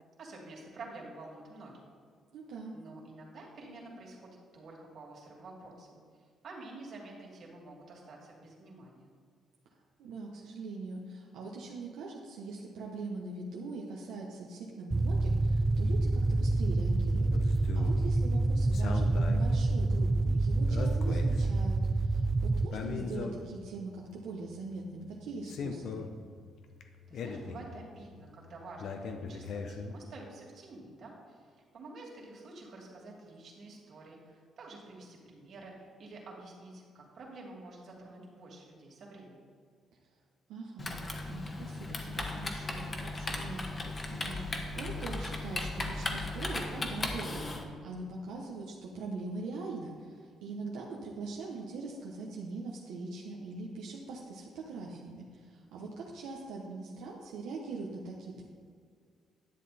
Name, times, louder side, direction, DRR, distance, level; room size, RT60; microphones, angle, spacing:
voice 1, 0.2-1.9 2.7-9.1 27.1-39.5, right 2 dB, 60° right, -2 dB, 2.7 m, -49 dB
voice 2, 2.3-2.8 10.0-26.0 40.5-43.6 44.1-58.4, right 3 dB, 90° right, -2 dB, 1.0 m, -42 dB
sound 1, 14.9-22.7, right 2 dB, 20° right, 0.4 m, -27 dB
sound 2, 17.3-30.0, left 4 dB, 70° left, 0.9 m, -40 dB
Typing, 40.8-47.6, left 2 dB, 30° left, 1.3 m, -36 dB
10.5 x 7.5 x 4.3 m, 2.1 s
cardioid pair, 90°, 0 cm